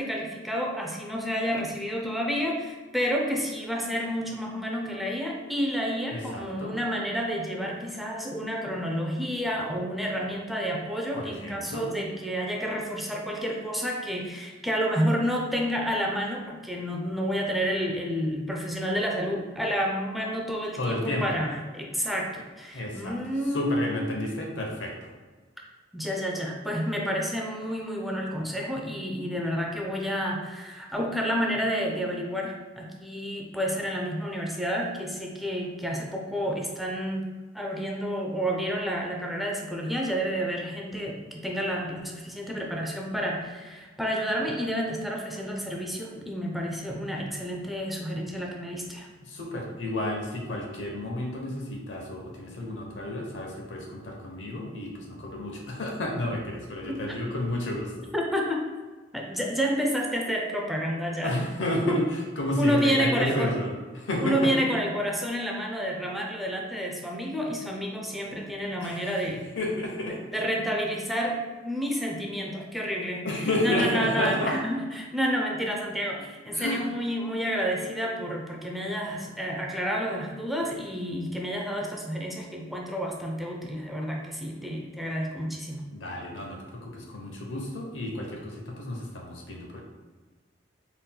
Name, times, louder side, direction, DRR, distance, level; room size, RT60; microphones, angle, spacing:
voice 1, 0.0-24.0 25.9-37.3 37.5-49.1 56.9-57.0 58.1-58.7 59.1-61.4 61.9-62.0 62.6-63.6 64.2-69.4 70.3-85.9, equal, ahead, -1 dB, 0.4 m, -30 dB
voice 2, 6.1-6.7 11.2-11.9 20.8-21.2 22.7-23.2 23.5-25.1 49.2-58.1 61.2-62.0 62.4-64.5 68.8-69.1 69.6-70.2 73.2-74.6 76.5-76.9 85.9-89.8, left 1 dB, 85° left, 0 dB, 0.8 m, -31 dB
3.9 x 3.8 x 2.2 m, 1.4 s
head